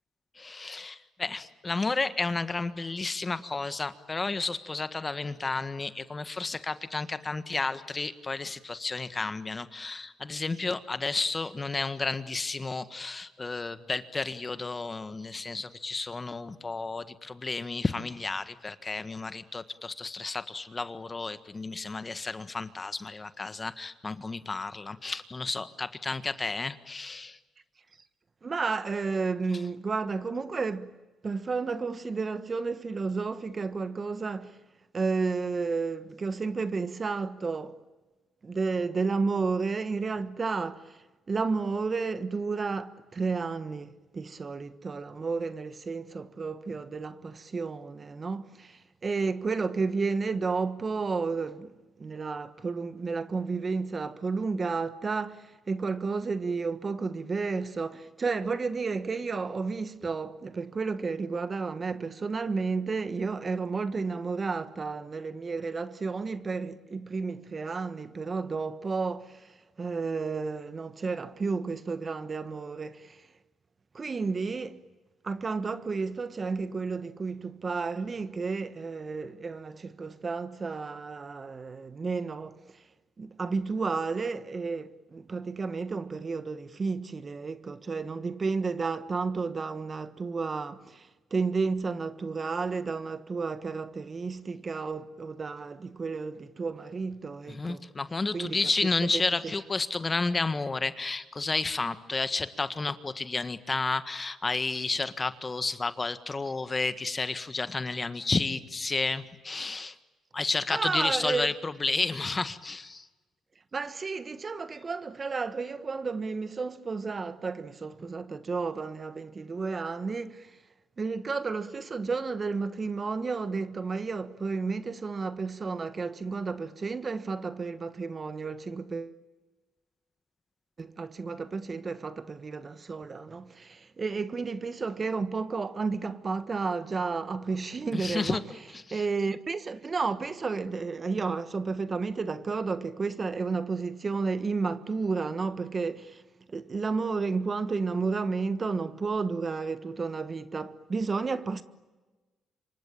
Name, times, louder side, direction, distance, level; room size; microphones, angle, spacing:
voice 1, 0.3-27.4 97.5-109.9 110.3-113.1 137.9-138.4 138.7-139.0, left 3 dB, 25° left, 1.6 m, -31 dB
voice 2, 28.4-30.9 31.2-34.6 34.9-37.8 38.4-41.0 41.3-51.7 52.0-73.3 73.9-74.8 75.2-82.8 83.2-97.8 98.3-98.6 99.1-99.5 110.7-111.5 113.7-120.6 121.0-129.2 130.8-138.4 138.9-146.2 146.5-151.6, right 4 dB, 35° right, 1.4 m, -32 dB
27.0 x 24.5 x 9.0 m
cardioid pair, 90°, 0 cm